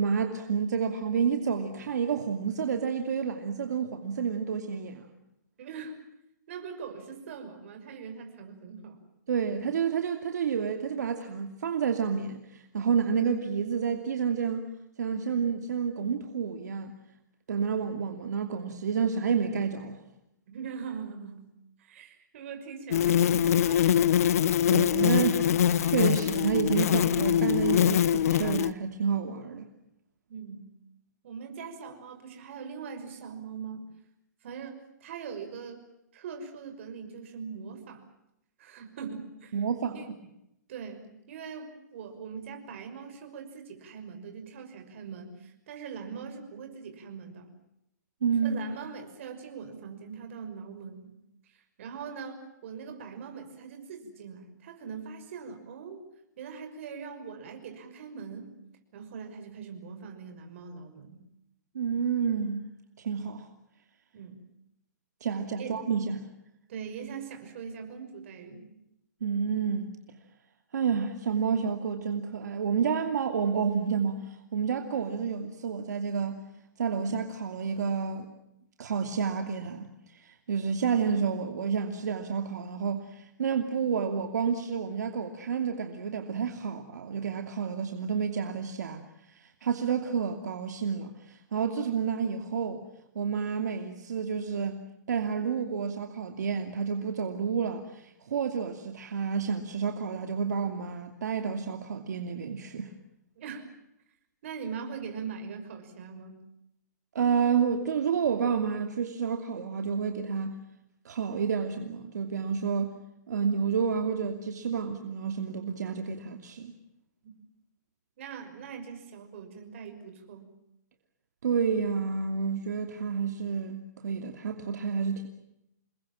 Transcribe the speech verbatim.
妈从这个旁边一走，一看一个红色的在一堆蓝色跟黄色里面多显眼啊！那不是狗是色盲吗？他以为它藏得很好。对，他就他就他就以为他就把它藏放在上面，然后拿那个鼻子在地上这样像像像拱土一样，在那儿往往往那儿拱，实际上啥也没盖着。如果听起来，那确实他已经小时候干的一些事儿还挺好玩的。嗯，我们家小猫不是还有另外一只小猫吗？反正它有一个特殊的本领，就是模仿。模仿。对，因为我我们家白猫是会自己开门的，就跳起来开门，但是蓝猫是不会自己开门的。嗯。说蓝猫每次要进我的房间，它都要挠门。然后呢，我那个白猫每次它就自己进来，它可能发现了哦，原来还可以让我来给它开门，然后后来它就开始模仿那个蓝猫挠门。嗯，挺好。嗯，假假装一下。对，也想享受一下公主待遇。嗯，哎呀，小猫小狗真可爱。我们家猫，我哦，我们家猫，我们家狗就是有一次我在这个在楼下烤了一个烤虾给它。就是夏天的时候我，我想吃点烧烤，然后那不我我光吃，我们家狗看着感觉有点不太好啊，我就给它烤了个什么都没加的虾，它吃的可高兴了。然后自从那以后，我妈每一次就是带它路过烧烤店，它就不走路了，或者是它想吃烧烤，它就会把我妈带到烧烤店那边去。那你妈会给它买一个烤虾吗？呃，就如果我爸我妈去吃烧烤的话，就会给他烤一点儿什么，就比方说呃牛肉啊或者鸡翅膀什么，然后什么都不加就给他吃。那那这小狗真待遇不错。对呀，我觉得它还是可以的，它投胎还是挺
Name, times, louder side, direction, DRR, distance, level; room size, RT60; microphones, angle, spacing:
voice 1, 0.0-5.0 9.3-14.7 15.0-16.9 17.5-20.0 24.7-25.5 25.8-29.7 39.5-40.0 48.2-48.6 61.7-62.7 63.0-63.5 65.2-66.2 69.2-70.0 70.7-76.4 76.8-78.3 78.8-79.9 80.1-89.0 89.3-92.8 93.1-94.8 95.1-102.9 107.1-110.6 111.0-113.0 113.3-116.7 121.4-125.3, right 6 dB, 70° right, 5 dB, 2.7 m, -29 dB
voice 2, 5.6-6.0 6.5-9.0 20.5-21.5 21.8-24.1 30.3-30.7 31.2-33.9 34.4-35.8 36.1-38.0 38.6-39.6 39.9-40.1 40.7-47.5 48.4-51.1 51.4-56.0 56.4-58.5 58.9-61.2 64.1-64.4 65.6-65.8 66.7-68.7 103.4-103.7 104.4-106.4 118.2-120.5, right 6 dB, 45° right, 6 dB, 6.1 m, -41 dB
sound 1, 22.9-28.7, left 10 dB, 55° left, 1.1 m, -23 dB
28.5 x 22.0 x 7.5 m, 0.84 s
hypercardioid pair, 165°, 10 cm